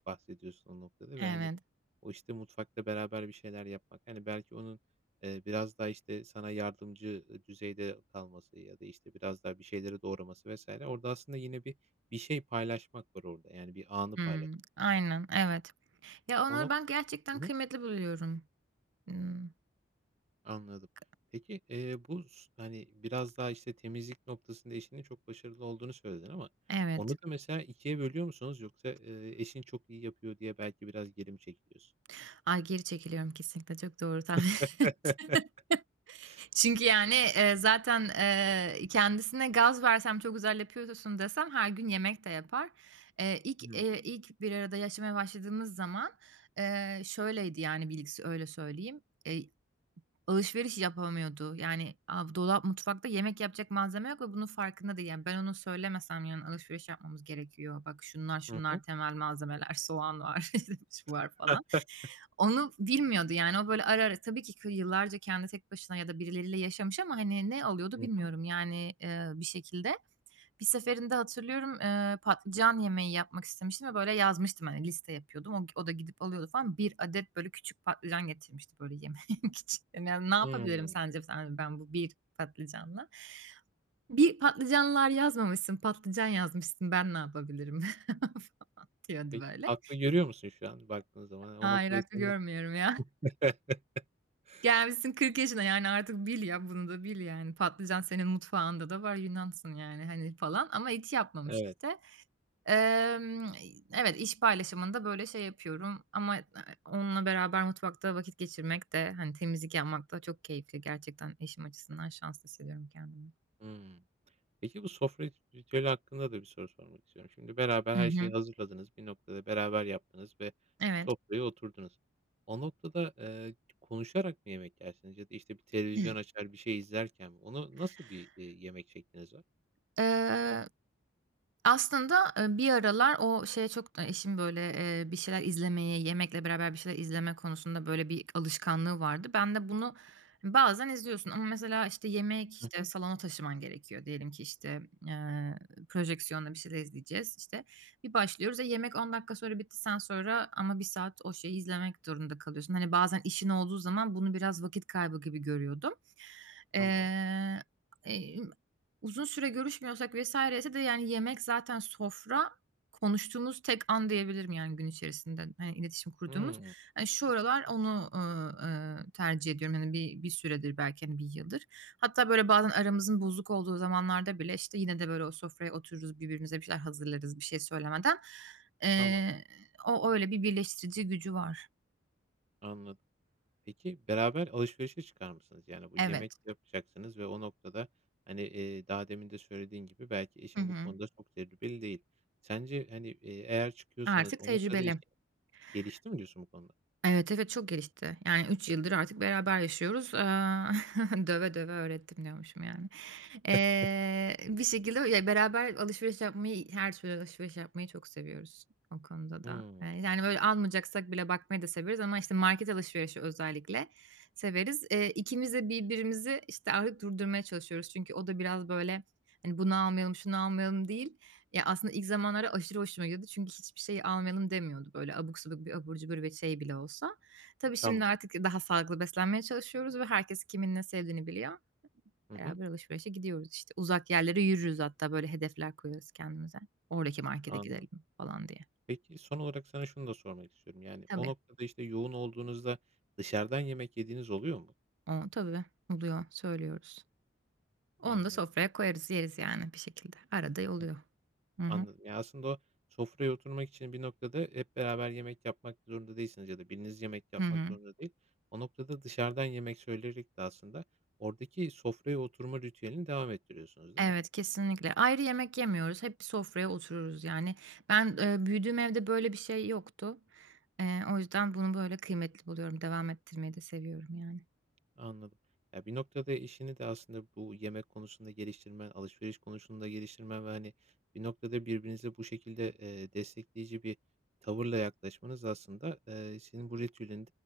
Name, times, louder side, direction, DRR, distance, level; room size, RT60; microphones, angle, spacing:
voice 1, 0.1-1.5 2.0-3.8 4.1-4.8 5.2-11.7 12.1-14.5 16.5-16.7 17.3-17.5 20.4-20.9 21.3-26.5 27.0-29.6 29.9-31.5 34.4-35.4 36.3-36.4 43.6-43.9 58.5-58.8 61.5-61.8 68.0-68.3 80.4-80.9 89.3-89.4 89.7-92.3 93.2-93.8 94.5-94.6 101.5-101.7 113.6-114.0 114.6-120.5 121.1-121.9 122.5-123.5 123.9-128.8 129.1-129.4 142.8-142.9 156.8-157.0 166.3-166.7 179.0-179.2 182.6-183.0 183.8-186.3 186.7-187.9 188.3-191.1 191.4-192.0 192.4-194.9 195.7-196.7 209.4-209.9 227.8-228.0 232.3-232.6 237.5-237.9 238.9-242.8 243.2-244.7 248.0-248.2 251.7-252.6 253.0-258.1 258.5-260.8 261.2-264.1 275.0-275.3 275.7-280.7 281.1-284.0 284.4-287.3, right 3 dB, 35° right, 0.9 m, -38 dB
voice 2, 1.2-1.6 14.2-15.6 16.0-18.4 19.1-19.5 26.7-27.0 32.1-34.9 35.3-35.4 36.1-49.0 49.2-49.5 50.3-61.6 62.4-70.0 70.6-82.1 82.4-83.6 84.1-88.5 88.8-89.7 91.6-93.0 94.6-102.0 102.7-113.3 117.9-118.3 120.8-121.1 126.0-126.1 130.0-130.7 131.6-157.6 158.0-158.5 159.0-162.5 163.0-181.7 186.0-186.2 190.6-191.0 194.1-195.0 195.6-195.8 197.0-208.5 208.9-219.0 219.4-231.6 232.3-236.5 236.9-237.8 238.2-238.6 241.1-241.3 245.1-247.0 248.0-249.9 250.3-251.0 251.6-251.9 257.4-257.8 264.0-270.5 270.8-274.4, right 5 dB, 70° right, 0.6 m, -33 dB
open air
head